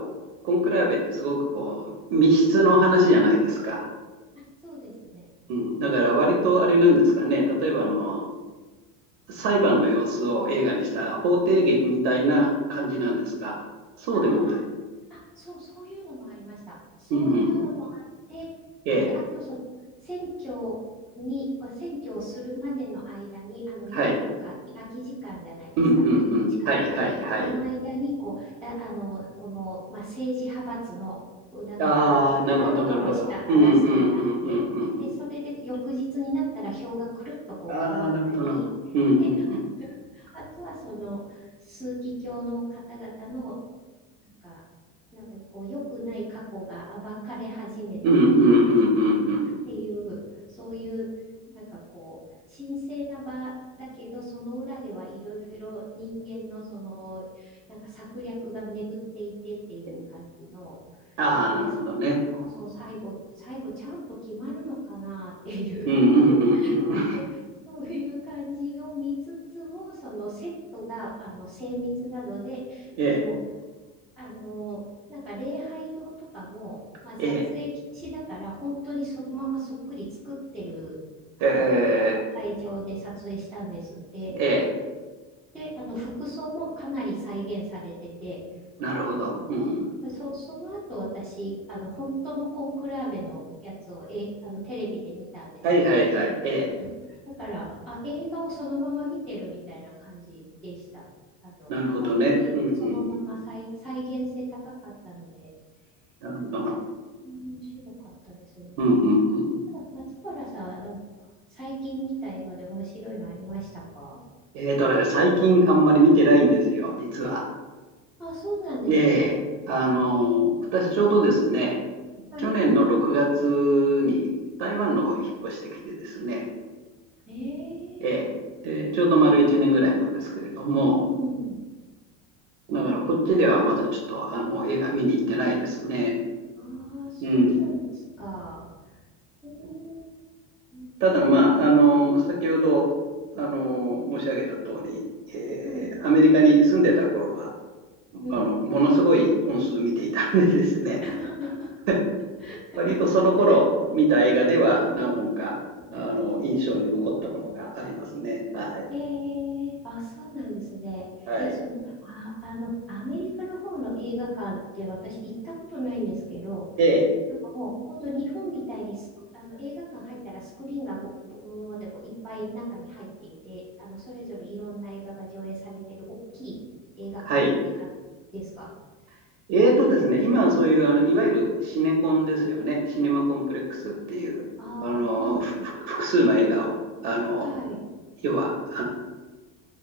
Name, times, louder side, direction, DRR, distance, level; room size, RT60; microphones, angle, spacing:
voice 1, 0.4-3.9 5.5-8.3 9.3-13.5 14.0-14.6 17.1-17.6 18.9-19.1 23.9-24.2 25.8-27.5 31.8-33.1 33.5-34.9 37.7-38.6 38.9-39.6 48.0-49.7 61.2-62.5 65.9-67.2 73.0-73.2 77.2-77.4 81.4-82.2 84.3-84.6 88.8-89.9 95.6-96.7 101.7-103.0 106.2-106.8 108.8-109.5 114.5-117.4 118.9-119.3 119.7-121.8 122.4-124.3 124.6-125.6 125.9-126.4 128.0-128.3 128.6-131.0 132.7-136.1 137.2-137.6 141.0-142.9 143.3-145.0 145.3-147.5 148.3-151.0 151.9-152.0 152.8-155.5 155.9-158.9 161.3-161.5 166.8-167.0 177.3-177.5 179.5-184.4 184.8-185.5 185.8-186.7 187.0-187.5 188.2-188.8, right 1 dB, 65° right, -1 dB, 0.5 m, -22 dB
voice 2, 4.6-5.3 14.1-14.6 15.1-18.0 18.3-18.5 19.1-19.6 20.0-20.8 21.1-25.7 26.0-26.3 26.6-31.2 31.5-32.2 32.6-34.6 35.0-38.7 39.2-39.3 39.8-43.6 44.2-44.6 45.1-48.4 49.7-50.2 50.5-51.1 51.5-52.2 52.5-60.7 61.5-62.0 62.4-65.9 66.6-67.4 67.7-73.4 74.2-74.8 75.1-76.8 77.0-81.0 81.5-81.9 82.3-84.3 85.5-88.4 89.1-89.7 90.0-96.0 96.8-96.9 97.3-101.0 101.4-101.7 102.0-102.5 102.8-105.5 107.2-108.9 109.7-111.0 111.5-114.2 118.2-119.3 120.1-120.5 122.3-122.5 127.3-128.1 131.0-131.6 136.6-138.6 139.4-140.1 140.7-141.2 145.6-145.9 148.2-148.4 151.0-151.7 152.4-153.2 153.5-153.6 155.8-155.9 156.8-157.5 158.9-166.7 167.3-169.1 169.3-176.6 177.0-177.4 177.8-177.9 178.3-178.7 184.6-185.6 187.4-187.8, equal, ahead, -13 dB, 0.3 m, -35 dB
2.9 x 2.0 x 2.3 m, 1.2 s
cardioid pair, 170°, 36 cm